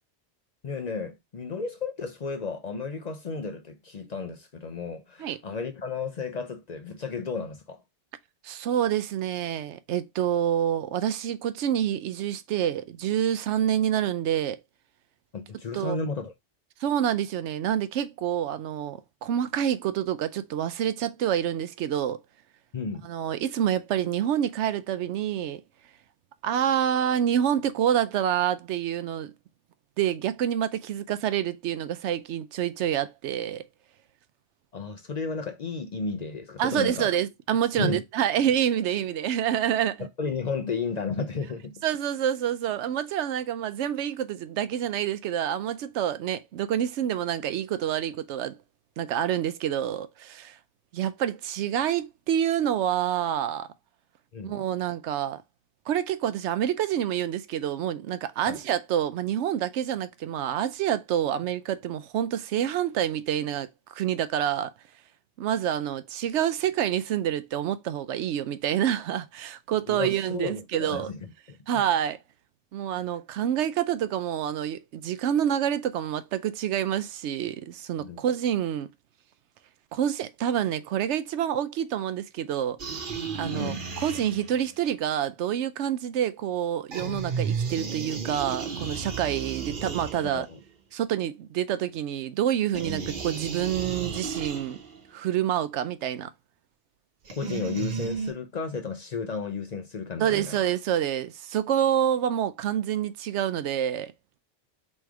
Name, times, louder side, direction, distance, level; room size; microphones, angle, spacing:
voice 1, 0.6-7.8 15.3-16.3 22.7-23.1 34.7-37.1 37.8-38.0 40.2-41.8 54.3-54.5 58.5-58.6 69.9-71.6 78.0-78.2 83.5-83.8 90.3-90.6 97.3-100.6, left 4 dB, 50° left, 0.6 m, -33 dB
voice 2, 8.4-14.6 15.7-16.0 16.8-22.2 23.0-25.6 26.4-29.3 30.0-33.6 36.6-40.1 41.8-48.6 49.0-50.6 50.9-53.7 54.4-55.4 55.9-64.7 65.4-71.1 71.7-72.2 72.7-78.9 79.9-82.8 83.4-90.5 90.9-94.8 95.1-96.3 100.2-104.1, right 10 dB, 85° right, 0.9 m, -27 dB
sound 1, 82.8-84.7 86.9-90.6 92.7-95.0 97.3-98.3, right 5 dB, 50° right, 1.0 m, -33 dB
3.6 x 3.2 x 4.6 m
omnidirectional pair, 1.2 m